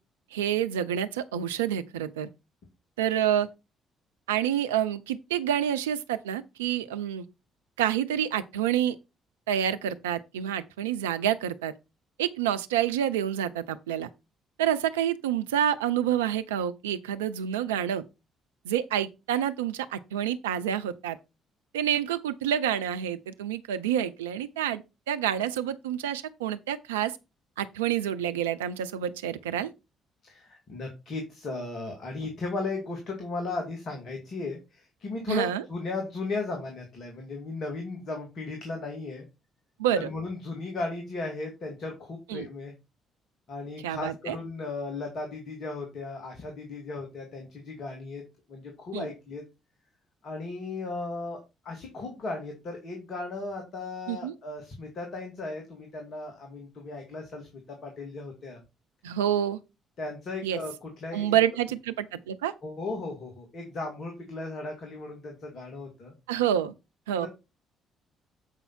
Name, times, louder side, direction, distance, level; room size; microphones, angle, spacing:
voice 1, 0.3-2.3 3.0-3.5 4.3-7.2 7.8-9.0 9.5-11.7 12.2-14.1 14.6-18.0 18.6-21.2 21.7-24.8 25.1-27.1 27.6-29.7 35.3-35.6 39.8-40.1 42.3-42.5 43.8-44.4 48.9-49.1 54.1-54.3 59.0-59.6 60.4-60.6 61.1-62.5 66.3-66.7 67.1-67.3, right 10 dB, 80° right, 0.5 m, -28 dB
voice 2, 30.2-39.3 40.0-42.7 43.5-48.2 48.5-49.4 50.2-57.5 57.8-58.6 60.0-61.4 62.6-66.1 67.2-67.3, left 3 dB, 55° left, 2.4 m, -36 dB
8.1 x 5.5 x 4.3 m
figure-of-eight pair, 45°, 0 cm